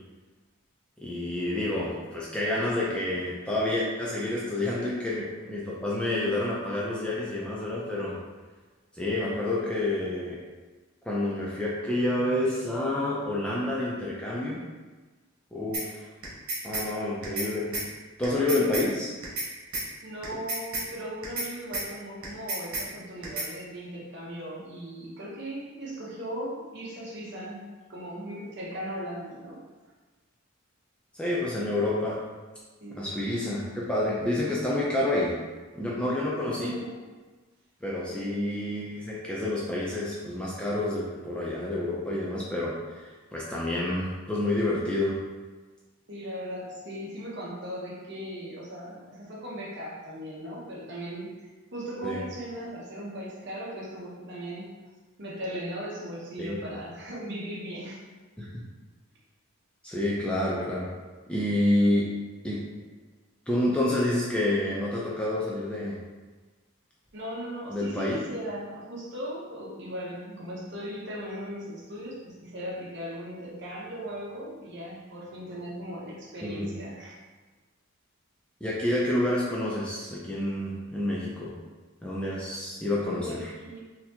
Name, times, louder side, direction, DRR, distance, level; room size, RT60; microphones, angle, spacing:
voice 1, 1.0-8.2 8.9-10.4 11.0-14.6 15.5-16.0 16.6-17.7 18.2-19.1 31.1-32.2 32.9-35.4 35.8-36.7 37.8-45.2 52.0-52.2 56.4-56.6 58.4-58.5 59.8-60.9 61.3-62.1 62.4-62.6 63.5-66.0 67.7-68.2 76.4-76.7 78.6-81.5 82.0-83.5, left 1 dB, 5° left, -6 dB, 0.4 m, -28 dB
sound 1, 15.7-15.9 16.2-16.9 17.2-17.5 17.7-17.9 18.2-18.9 19.2-19.5 19.7-19.9 20.2-20.9 21.2-21.5 21.7-21.9 22.2-22.9 23.2-23.5, right 2 dB, 75° right, 1.2 m, -31 dB
voice 2, 20.0-29.7 32.8-33.6 36.6-37.0 38.1-38.5 46.1-54.7 55.2-58.0 67.1-77.2 83.1-83.8, equal, 50° right, -5 dB, 0.9 m, -38 dB
4.1 x 2.8 x 2.8 m, 1.3 s
head